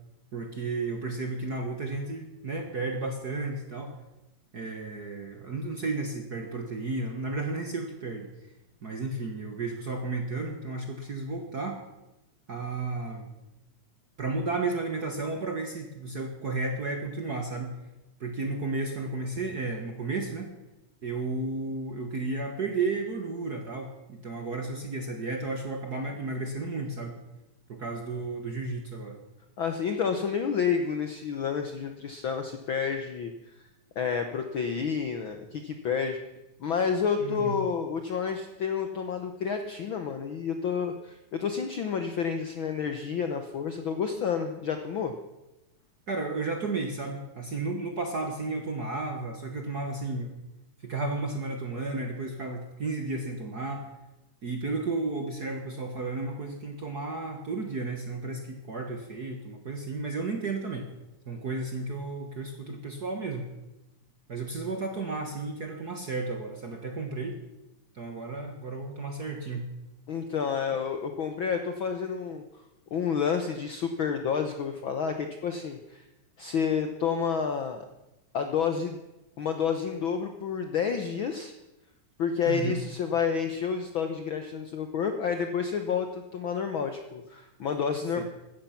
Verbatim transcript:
Porque eu percebo que na luta a gente, né, perde bastante e tal. É, eu não sei, né, se perde proteína, na verdade eu nem sei o que perde. Mas enfim, eu vejo o pessoal comentando, então acho que eu preciso voltar a para mudar mesmo a alimentação ou para ver se o seu correto é continuar, sabe? Porque no começo, quando eu comecei, é, no começo, né, eu, eu queria perder gordura e tal. Então agora se eu seguir essa dieta, eu acho que eu vou acabar emagrecendo muito, sabe? Por causa do, do jiu-jitsu agora. Assim, então, eu sou meio leigo nesse lance de nutrição, se perde é, proteína, o que que perde. Mas eu Uhum. tô, ultimamente tenho tomado creatina, mano, e eu tô, eu tô sentindo uma diferença assim na energia, na força, eu tô gostando. Já tomou? Cara, eu já tomei, sabe? Assim, no, no passado, assim, eu tomava, só que eu tomava, assim, ficava uma semana tomando, aí depois ficava tipo, quinze dias sem tomar. E pelo que eu observo o pessoal falando, é uma coisa que tem que tomar todo dia, né? Senão parece que corta o efeito, uma coisa assim. Mas eu não entendo também. São coisas, assim, que eu, que eu escuto do pessoal mesmo. Mas eu preciso voltar a tomar, assim, e quero tomar certo agora, sabe? Até comprei, então agora, agora eu vou tomar certinho. Então, é, eu, eu comprei, eu tô fazendo um, um lance de superdose que eu ouvi falar, que é tipo assim, você toma a dose, uma dose em dobro por dez dias, porque aí isso você Uhum. vai encher os estoques de creatina no seu corpo, aí depois você volta a tomar normal, tipo, uma dose normal. Sim.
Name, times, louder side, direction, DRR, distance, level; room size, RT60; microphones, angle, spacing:
voice 1, 0.3-3.9 4.5-8.3 8.8-11.8 12.5-13.3 14.2-17.7 18.2-20.5 21.0-27.2 27.7-29.2 37.2-37.6 46.1-50.3 50.8-53.8 54.4-60.9 61.3-63.5 64.3-67.4 67.9-69.7 82.4-82.8 88.2-88.3, right 3 dB, 45° right, 3 dB, 1.3 m, -33 dB
voice 2, 29.6-33.3 34.0-36.2 36.6-45.1 70.1-72.4 72.9-76.0 76.4-77.8 78.3-79.0 79.4-81.5 82.2-88.2, left 6 dB, 65° left, 6 dB, 1.2 m, -29 dB
16.0 x 13.5 x 5.8 m, 0.98 s
omnidirectional pair, 3.5 m